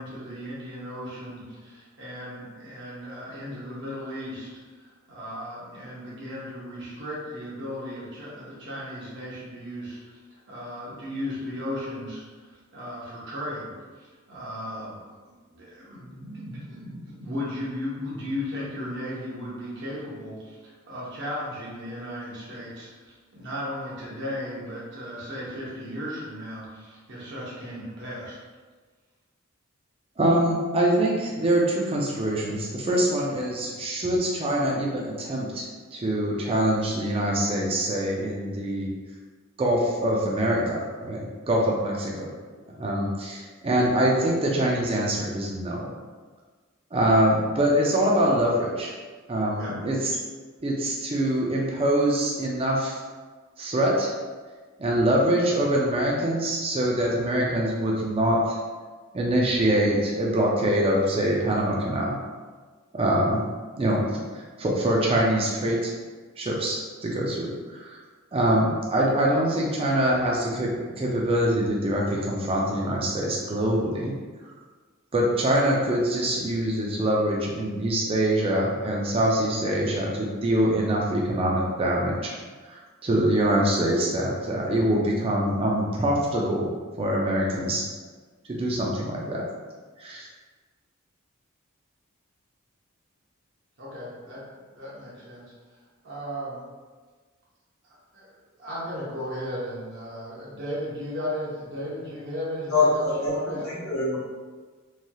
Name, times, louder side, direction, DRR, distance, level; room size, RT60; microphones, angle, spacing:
voice 1, 0.0-4.5 4.8-10.0 10.5-13.7 14.0-15.0 15.5-20.6 20.9-28.4 49.6-49.7 93.8-94.4 94.7-95.4 96.0-96.6 98.1-98.3 98.6-103.7, left 1 dB, 55° right, -7 dB, 0.9 m, -35 dB
voice 2, 30.2-38.9 39.6-42.3 42.8-45.9 46.9-48.9 49.3-50.0 50.6-53.0 53.6-54.1 54.8-58.6 59.1-62.2 62.9-63.4 63.8-65.9 66.4-68.0 68.3-74.1 75.1-82.4 82.6-87.8 88.5-89.5 90.0-90.2, right 1 dB, 25° right, -3 dB, 0.4 m, -24 dB
voice 3, 102.7-104.2, left 3 dB, 80° left, -8 dB, 0.8 m, -24 dB
3.1 x 2.7 x 2.2 m, 1.4 s
head